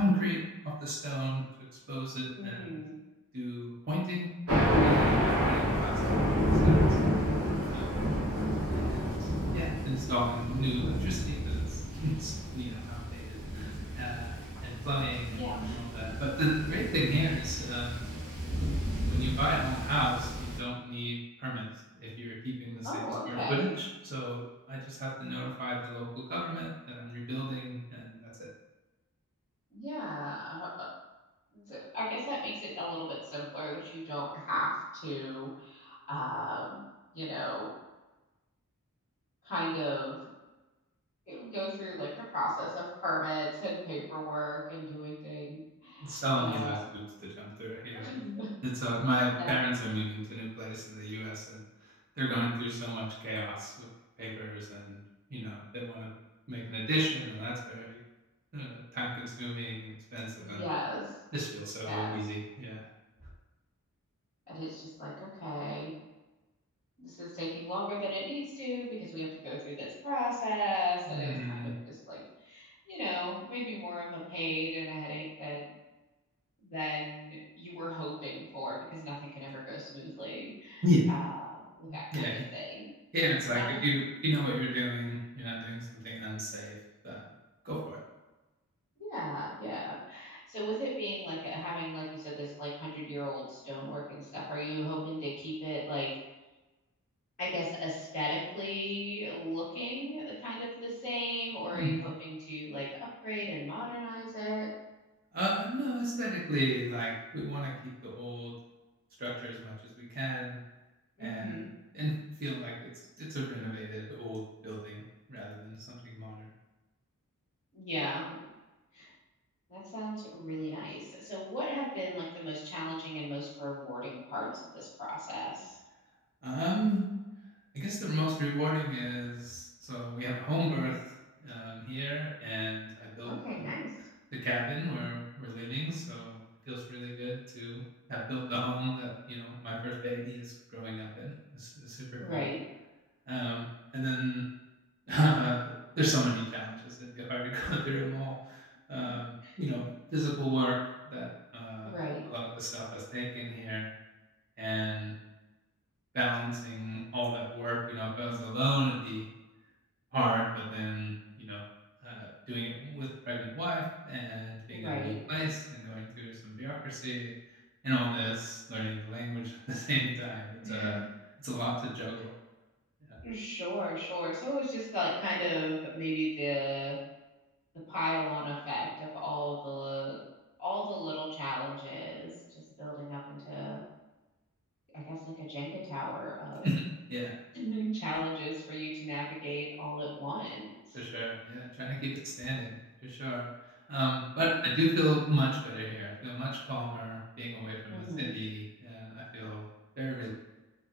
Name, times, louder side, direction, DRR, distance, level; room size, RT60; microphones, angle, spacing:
voice 1, 0.0-1.4 1.9-2.7 3.3-4.3 4.6-5.9 6.3-7.0 7.6-8.0 8.7-14.3 14.6-18.0 19.1-21.7 22.0-28.3 46.0-47.0 47.4-48.2 48.6-53.9 54.2-55.0 55.3-56.1 56.5-58.0 58.5-60.6 61.3-62.9 71.1-71.7 80.8-81.2 81.9-82.3 83.1-86.7 87.0-87.3 87.6-88.0 101.7-102.1 105.3-107.7 108.0-108.5 109.2-110.6 111.2-111.7 111.9-112.1 112.4-112.7 113.2-115.0 115.3-116.5 126.4-127.0 127.7-130.9 131.4-133.7 134.4-136.4 136.7-142.4 143.3-143.6 143.9-144.4 145.1-149.8 150.1-150.7 151.1-151.9 152.3-153.9 154.6-155.1 156.1-159.2 160.1-161.6 162.0-167.3 167.8-171.0 171.4-172.3 173.1-173.2 186.6-186.7 187.1-187.3 190.9-192.7 193.0-193.4 193.9-199.7 200.0-200.3, equal, 40° right, -5 dB, 0.7 m, -34 dB
voice 2, 2.3-2.9 15.3-15.9 22.8-23.7 29.7-30.9 31.5-36.8 37.1-37.7 39.4-40.2 41.3-46.8 47.9-48.5 49.4-49.5 60.4-61.1 61.8-62.2 64.5-66.0 67.0-75.7 76.6-82.9 83.5-84.0 89.0-96.1 97.4-104.7 111.2-111.7 117.7-118.4 118.9-119.1 119.7-125.8 133.2-134.0 142.2-142.6 148.9-149.1 149.4-149.5 151.8-152.2 164.7-165.1 170.6-171.1 173.2-177.0 177.9-180.2 180.6-183.8 184.9-186.7 187.5-191.2 194.4-194.5 197.9-198.3, equal, 35° left, -10 dB, 1.4 m, -37 dB
Thunder, 4.5-20.6, equal, 80° right, 0.8 m, -30 dB
2.7 x 2.3 x 2.4 m, 1.1 s
head